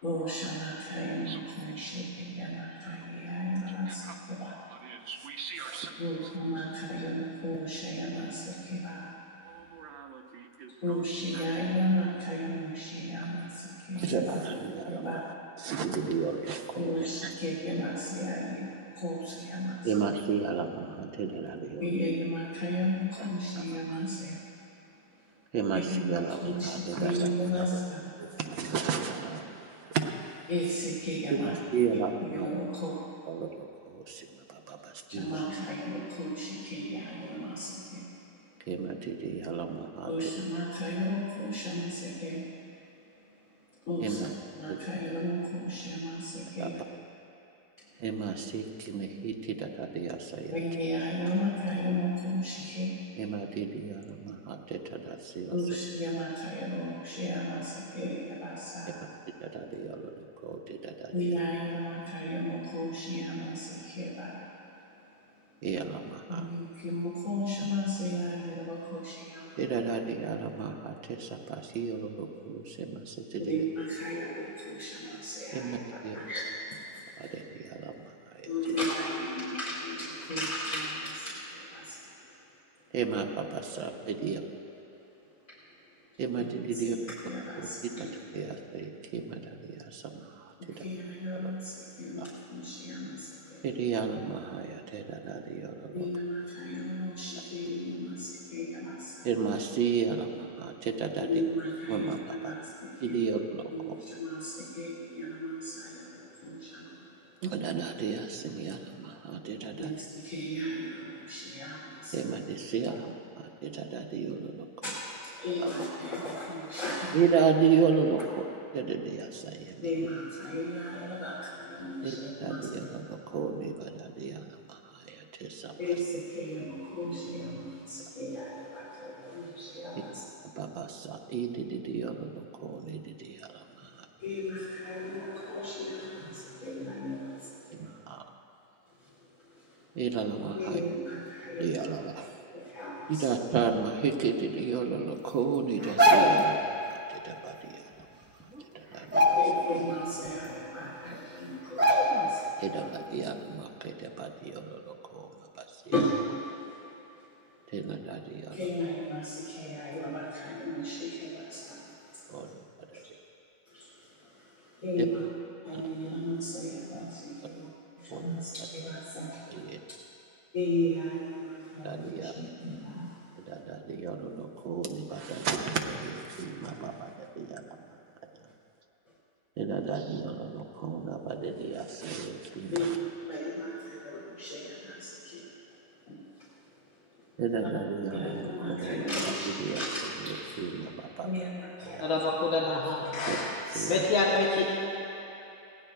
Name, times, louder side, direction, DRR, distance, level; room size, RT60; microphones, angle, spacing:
voice 1, 0.0-4.5 6.0-9.1 10.8-14.6 14.9-15.4 16.7-19.9 21.8-24.4 25.9-28.1 30.5-31.6 32.3-33.1 35.1-38.1 40.0-42.5 43.8-44.3 44.5-46.8 50.5-53.0 55.5-59.0 61.1-64.4 66.3-69.6 73.4-75.8 76.1-77.3 78.4-82.0 83.7-83.8 85.5-85.6 86.3-86.4 86.7-86.9 87.2-88.1 90.6-93.7 95.9-99.3 101.3-103.3 103.7-107.1 109.8-112.1 112.9-113.0 114.8-117.2 119.8-123.0 125.8-130.2 133.8-138.0 139.0-139.8 140.5-141.8 142.5-143.3 149.3-152.8 155.9-156.9 158.5-162.5 162.9-163.1 163.7-165.2 165.6-167.7 168.0-169.7 170.5-173.5 182.7-185.5 186.0-186.7 188.1-190.0 190.4-190.6 191.2-192.2 192.5-192.6 193.7-194.1, equal, 45° left, -11 dB, 3.0 m, -35 dB
voice 2, 1.3-1.9 2.8-3.0 3.9-4.1 4.7-5.9 6.2-6.3 9.4-11.0 11.3-11.5 14.0-15.2 15.6-17.3 19.8-22.0 23.2-23.3 23.6-24.0 25.5-27.8 28.2-30.0 31.3-32.5 33.3-35.4 38.7-40.1 44.0-44.3 44.7-44.8 46.6-46.7 48.0-50.5 53.2-55.6 59.4-61.3 65.6-66.5 69.6-73.7 75.5-76.2 77.2-78.5 82.9-84.4 86.2-87.0 87.6-87.7 88.0-88.1 88.3-90.9 91.4-91.5 92.2-92.3 93.6-96.0 99.2-101.4 101.9-102.5 103.0-104.0 107.4-109.9 112.1-114.9 115.6-115.7 117.1-118.4 118.7-119.9 122.0-125.7 130.6-134.1 137.8-138.2 139.9-140.8 141.6-142.5 143.1-148.1 148.4-149.4 152.6-155.9 157.7-158.7 162.3-162.6 162.9-163.0 165.0-165.1 165.7-165.8 168.1-168.2 169.5-169.8 171.8-172.3 173.4-177.9 178.4-178.5 179.6-183.0 187.4-189.1 189.5-189.8 190.2-191.3 191.8-192.1 193.3-193.4 193.7-194.1, right 6 dB, 75° right, 4 dB, 1.5 m, -34 dB
sound 1, 145.8-146.5 148.0-148.1 148.4-148.6 149.0-149.9 150.2-150.3 151.1-151.2 151.8-152.4 152.8-152.9, equal, 10° right, 0.6 m, -23 dB
voice 3, 192.0-193.4 193.9-194.7, left 3 dB, 90° left, -4 dB, 1.9 m, -27 dB
23.5 x 17.5 x 2.3 m, 3.0 s
omnidirectional pair, 2.2 m